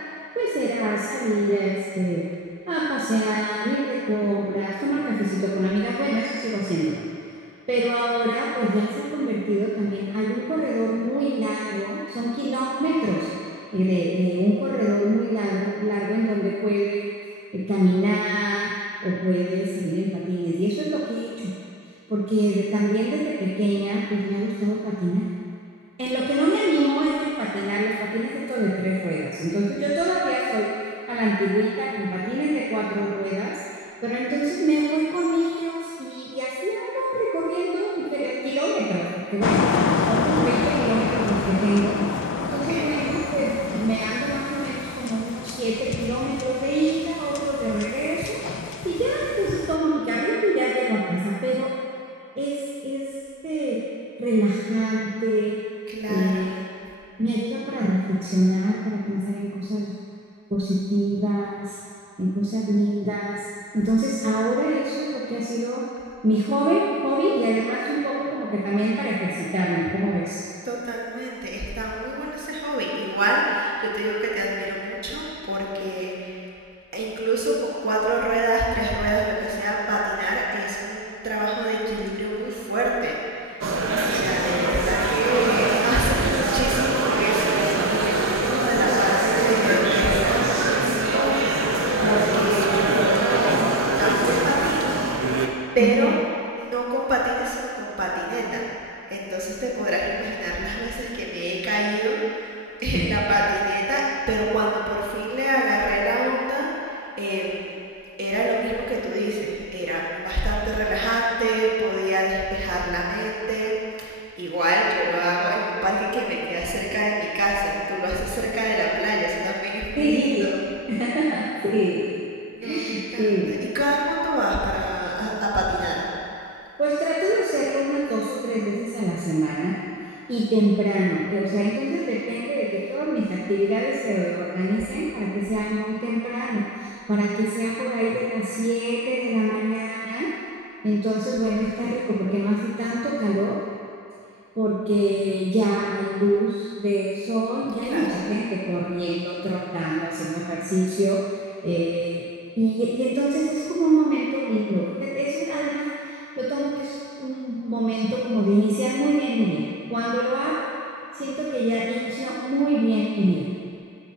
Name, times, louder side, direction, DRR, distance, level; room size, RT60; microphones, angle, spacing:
voice 1, 0.4-2.2 2.7-7.0 7.7-13.3 13.7-17.1 17.7-18.7 19.0-21.5 22.1-25.3 26.0-30.7 31.1-33.5 34.0-39.6 40.1-42.0 42.4-48.4 48.8-51.7 52.4-52.5 52.8-53.0 53.4-53.8 54.2-55.6 56.1-56.6 57.2-59.9 60.5-61.8 62.2-63.4 63.7-65.8 66.2-70.4 95.8-96.1 102.9-103.1 119.9-120.5 120.9-122.2 122.6-123.7 126.8-129.8 130.3-140.3 140.8-143.6 144.6-151.2 151.6-152.2 152.6-159.6 159.9-160.7 161.1-163.4, right 1 dB, 30° right, -5 dB, 0.7 m, -24 dB
sound 1, 39.4-49.8, left 5 dB, 55° left, 0.3 m, -27 dB
voice 2, 42.5-43.0 55.9-56.6 70.6-76.4 76.9-83.6 84.0-93.6 94.0-95.5 95.7-96.2 96.6-98.6 99.1-107.7 108.2-120.6 122.5-126.1 147.8-148.2, right 1 dB, 45° right, -3 dB, 1.4 m, -25 dB
sound 2, 83.6-95.5, right 3 dB, 65° right, 0.7 m, -23 dB
8.3 x 5.6 x 5.3 m, 2.5 s
head